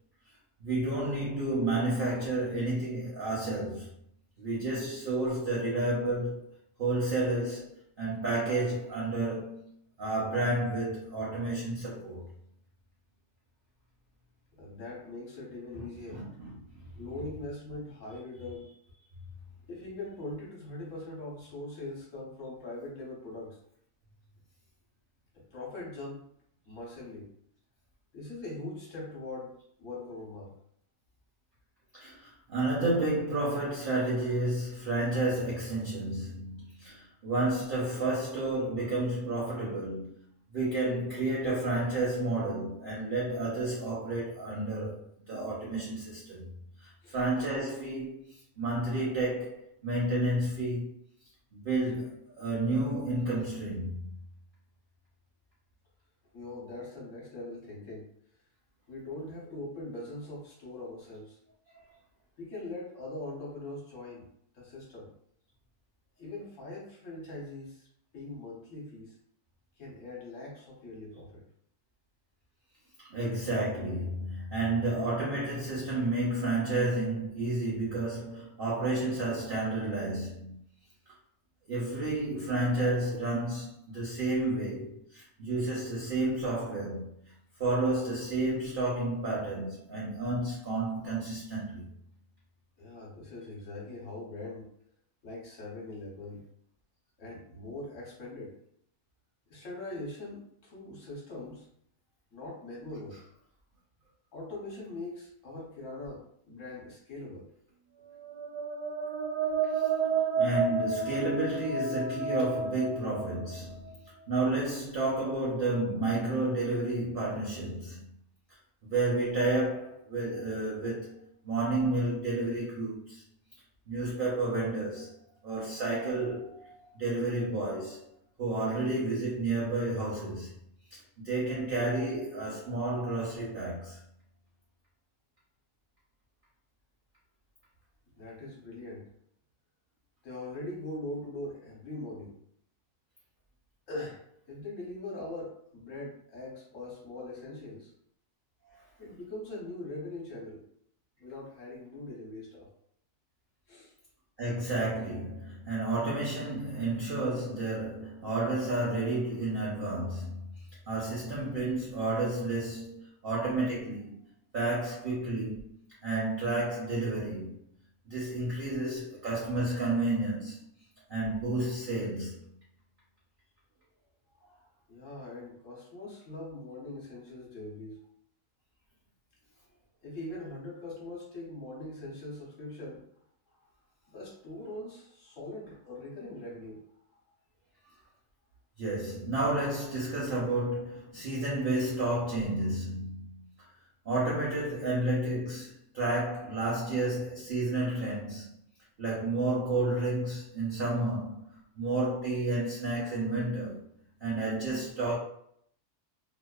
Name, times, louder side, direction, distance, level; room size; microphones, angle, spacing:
voice 1, 0.6-3.9 4.4-6.5 6.8-9.6 10.0-12.3 15.7-16.6 31.9-40.1 40.5-45.0 45.3-46.5 46.8-48.3 48.6-50.9 51.5-54.0 73.1-80.6 81.7-87.1 87.6-91.8 109.8-109.9 110.4-113.8 114.3-118.1 118.8-121.2 121.4-123.2 123.9-125.2 125.4-128.1 128.4-130.5 131.2-134.0 154.4-160.5 160.9-164.1 164.5-165.7 166.0-167.6 168.1-170.6 171.1-172.4 188.8-193.5 194.1-198.5 199.0-203.8 204.2-205.2, right 2 dB, 60° right, 0.6 m, -31 dB
voice 2, 14.6-16.2 17.0-18.7 19.7-23.6 25.5-26.3 26.7-27.3 28.1-29.5 29.8-30.5 47.0-47.2 56.3-58.1 58.9-61.4 62.4-64.3 64.5-65.1 66.2-67.9 68.1-69.2 69.8-71.4 92.8-94.7 95.2-96.4 97.2-98.5 99.5-101.7 102.3-103.2 104.3-107.5 138.2-139.0 140.2-142.3 143.9-147.9 149.0-150.6 151.2-152.7 153.7-153.9 174.9-178.0 180.0-183.0 183.5-183.6 184.1-186.8, left 2 dB, 60° left, 1.1 m, -41 dB
sound 1, 108.1-113.9, right 5 dB, 80° right, 1.1 m, -31 dB
2.7 x 2.0 x 2.3 m
omnidirectional pair, 1.7 m